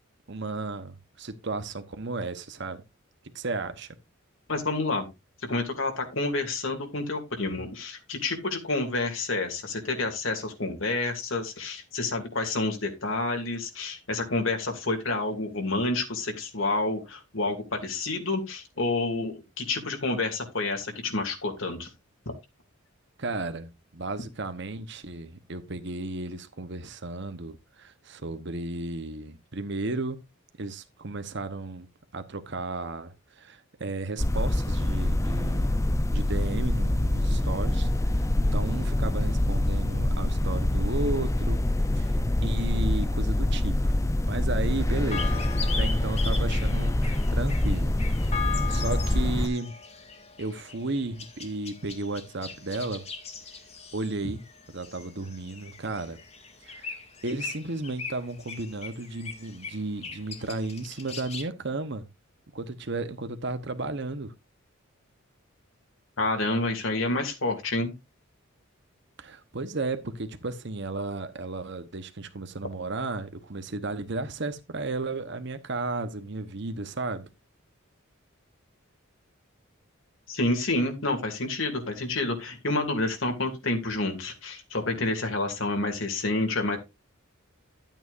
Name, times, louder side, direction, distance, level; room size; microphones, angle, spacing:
voice 1, 0.3-2.8 3.3-3.9 23.2-30.2 30.6-31.9 32.1-35.7 36.1-37.9 38.2-41.6 42.0-43.9 44.3-45.4 45.8-47.9 48.2-49.7 50.4-53.1 53.9-54.4 54.7-56.2 56.6-62.1 62.5-64.3 69.2-77.2, right 2 dB, 55° right, 1.1 m, -34 dB
voice 2, 4.5-5.1 5.5-21.9 66.2-67.9 80.3-86.8, left 2 dB, 65° left, 2.6 m, -29 dB
sound 1, 34.2-49.5, left 1 dB, 15° left, 0.5 m, -25 dB
sound 2, 45.1-61.4, left 5 dB, 30° left, 2.2 m, -39 dB
12.5 x 9.0 x 2.6 m
head